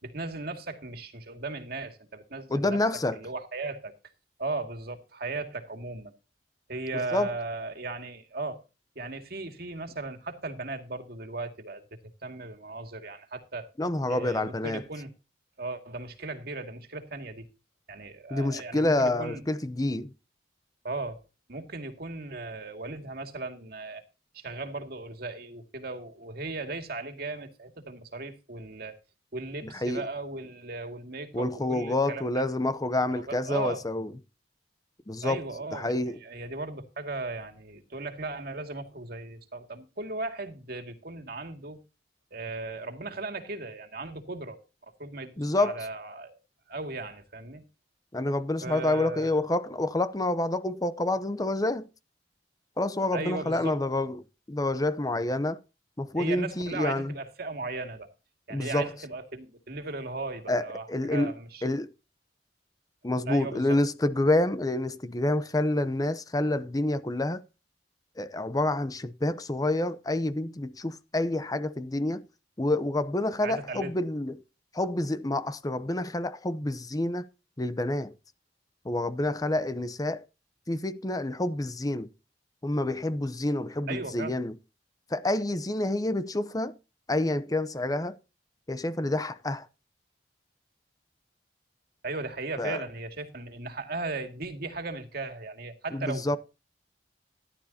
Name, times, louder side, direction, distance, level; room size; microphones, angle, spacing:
voice 1, 0.0-2.8 3.1-3.9 4.4-6.1 6.7-8.6 9.0-11.8 12.2-13.7 14.1-15.1 15.6-17.5 17.9-19.4 20.8-21.2 21.5-24.0 24.3-29.0 29.3-32.4 33.2-33.8 35.2-41.8 42.3-44.6 45.0-46.3 46.7-47.6 48.6-49.4 53.1-53.8 56.1-58.1 58.5-61.7 63.3-63.8 73.4-73.9 83.9-84.4 92.0-96.4, right 3 dB, 60° right, 2.1 m, -37 dB
voice 2, 2.5-3.2 6.9-7.3 13.8-14.8 18.3-20.1 29.6-30.0 31.3-34.1 35.1-35.5 35.7-36.2 45.4-45.8 48.1-51.9 52.8-55.6 56.0-57.1 58.5-58.9 60.5-61.3 61.6-61.9 63.0-67.4 68.2-72.2 72.6-74.4 74.7-77.3 77.6-78.1 78.8-80.2 80.7-82.1 82.6-84.6 85.1-86.7 87.1-88.2 88.7-89.7 92.6-92.8 95.9-96.4, left 2 dB, 20° left, 0.7 m, -28 dB
14.0 x 12.0 x 2.8 m
head